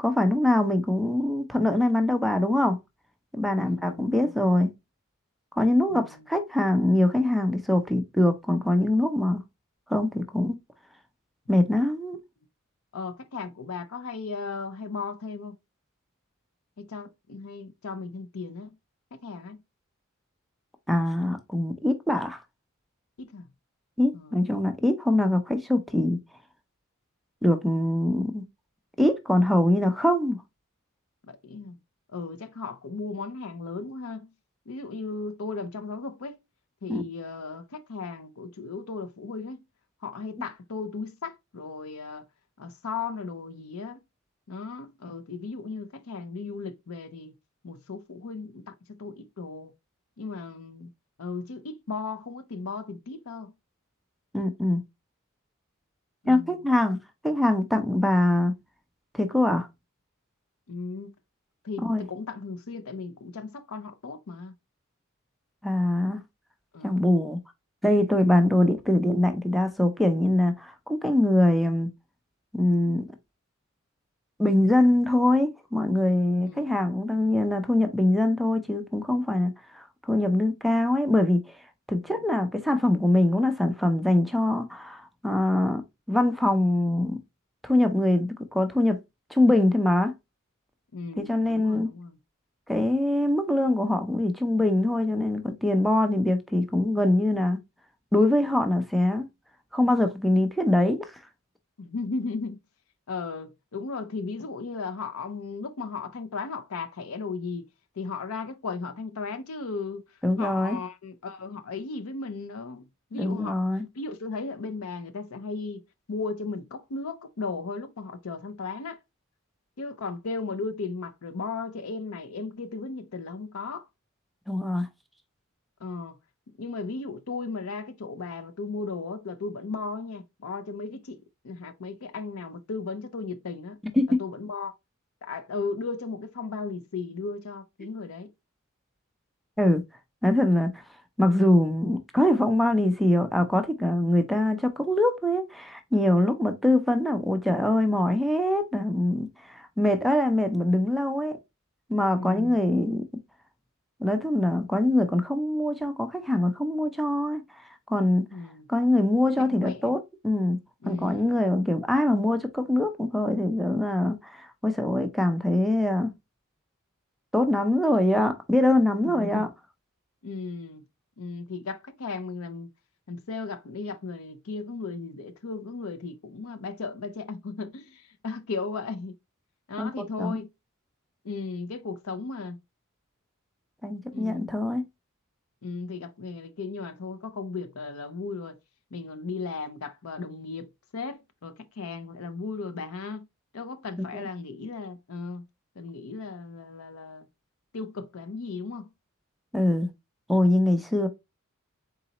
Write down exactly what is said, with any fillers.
Có phải lúc nào mình cũng thuận lợi may mắn đâu bà, đúng không? Bà làm bà cũng biết rồi. Có những lúc gặp khách hàng, nhiều khách hàng thì sộp thì được, còn có những lúc mà không thì cũng mệt lắm. Ờ, khách hàng của bà có hay ờ, hay bo thêm không? Hay cho hay cho mình thêm tiền á? Khách hàng á, À, cũng ít bà, ít hả? ít, Ờ. nói chung là ít. Hôm nào gặp khách sộp thì được ít, còn hầu như là không. Vậy hả? Ừ, chắc họ cũng mua món hàng lớn quá ha. Ví dụ như tôi làm trong giáo dục ấy Ừ. thì ờ, khách hàng của chủ yếu tôi là phụ huynh ấy, họ hay tặng tôi túi xách rồi ờ, ờ, son rồi đồ gì á. Đó, ờ, thì ví dụ như khách hàng đi du lịch về thì một số phụ huynh cũng tặng cho tôi ít đồ. Nhưng mà ừ, chứ ít bo, không có tiền bo tiền tip đâu. Ừ, ừ. Ừ. Nhưng khách hàng khách hàng tặng bà thế cô à? Ừ. Thì Ôi, cũng tặng thường xuyên tại mình cũng chăm sóc con họ tốt mà. à, Ừ. chẳng bù. Đây tôi bán đồ điện tử điện lạnh thì đa số kiểu như là cũng cái người ừm, bình dân thôi. Mọi người Ừ. khách hàng cũng đương nhiên là thu nhập bình dân thôi, chứ cũng không phải là thu nhập nâng cao ấy. Bởi vì thực chất là cái sản phẩm của mình cũng là sản phẩm dành cho à, văn phòng, thu nhập người có thu nhập trung bình thôi mà. Ừ. Thế cho Đúng rồi, nên đúng rồi. cái mức lương của họ cũng chỉ trung bình thôi, cho nên có tiền bo thì việc thì cũng gần như là đối với họ là sẽ không bao giờ có cái lý thuyết đấy. Ờ, đúng rồi, thì ví dụ như là họ lúc mà họ thanh toán họ cà thẻ đồ gì thì họ ra cái quầy họ thanh toán chứ Đúng họ rồi, ờ, họ ấy gì với mình đâu. Ví dụ đúng họ rồi. ví dụ tôi thấy ở bên bà người ta sẽ hay mua cho mình cốc nước cốc đồ thôi lúc mà họ chờ thanh toán á, chứ còn kêu mà đưa tiền mặt rồi bo cho em này em kia tư vấn nhiệt tình là không có. Đúng rồi. Ờ, nhưng mà ví dụ tôi mà ra cái chỗ bà mà tôi mua đồ á, là tôi vẫn bo nha, bo cho mấy cái chị hoặc mấy cái anh nào mà tư vấn cho tôi nhiệt tình á là tôi vẫn bo. Tại ừ, đưa cho một cái phong bao lì xì đưa cho cái người đấy. Ừ, nói thật là mặc dù có thể phong bao lì xì, à, có thể cả người ta cho cốc nước thôi ấy. Nhiều lúc mà tư vấn là ôi trời ơi mỏi hết, là mệt ơi là mệt mà đứng lâu ấy. Mà có những Ừ. người, nói chung là có những người còn không mua cho, có khách hàng còn không mua cho ấy. Còn Ừ. có những người mua cho Khách thì là khỏe. tốt. Ừ. Ừ. Còn có những người mà kiểu ai mà mua cho cốc nước cũng thôi thì rất là ôi trời ơi, cảm thấy à, tốt lắm rồi ạ, biết ơn lắm rồi ạ. Ừ. Ừ. Thì gặp khách hàng mình làm làm sale gặp đi gặp người này kia, có người thì dễ thương có người thì cũng à, ba trợn ba chạm. Đó, kiểu vậy. Trong Đó thì cuộc sống thôi. Ừ, cái cuộc sống mà. đành chấp nhận Ừ. thôi. Ừ, thì gặp người này kia nhưng mà thôi có công việc là, là vui rồi, mình còn đi làm gặp ờ, đồng nghiệp sếp rồi khách hàng vậy là vui rồi bà ha, đâu có cần Đúng phải rồi. là nghĩ là ờ, cần nghĩ là, là, là, là tiêu cực làm gì đúng không. Ừ. Ôi như ngày xưa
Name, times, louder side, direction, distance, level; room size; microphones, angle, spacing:
voice 1, 0.0-2.8 3.3-4.7 5.6-9.4 9.9-10.6 11.5-12.2 20.9-22.4 24.0-26.2 27.4-28.4 29.0-30.4 36.9-37.0 54.3-54.8 56.3-57.0 57.2-58.5 59.1-59.7 61.8-62.1 65.6-66.2 66.8-67.4 67.8-71.9 72.5-73.1 74.4-81.4 81.9-85.8 86.1-87.2 87.6-89.0 89.3-90.1 91.2-91.9 92.7-97.6 98.1-99.3 99.7-101.1 110.2-110.8 113.1-113.9 124.5-124.9 133.9-134.0 139.6-139.8 140.2-140.7 141.2-151.4 151.9-153.0 154.0-157.4 157.9-158.2 158.7-160.6 160.8-166.1 167.3-169.5 179.8-179.9 180.2-180.4 183.8-184.8 194.1-194.2 199.5-199.9 200.3-201.1, left 1 dB, ahead, 0.5 m, -23 dB
voice 2, 3.5-4.3 5.9-6.3 12.9-15.6 16.8-18.8 19.1-19.6 23.2-23.5 24.1-24.7 31.3-31.8 32.1-34.3 34.7-36.4 36.8-39.6 40.0-42.2 42.6-44.0 44.5-47.4 47.6-49.7 50.2-50.9 51.2-53.5 56.2-56.7 60.7-61.1 61.6-64.5 66.7-67.2 76.4-76.8 82.0-82.3 90.9-92.2 101.8-102.6 103.1-107.7 108.0-110.0 110.4-113.6 113.9-115.8 116.1-119.0 119.8-123.9 125.8-126.2 126.6-133.8 134.2-134.7 135.2-138.3 152.1-152.7 158.3-158.7 159.4-159.9 160.8-161.4 169.0-169.5 170.2-170.8 171.2-172.7 173.1-179.1 179.7-180.5 181.2-182.6 184.1-184.6 185.6-188.6 188.9-193.3 193.5-195.4 195.8-197.3 197.7-198.9, left 4 dB, 80° left, 0.6 m, -36 dB
4.0 x 3.9 x 2.9 m
head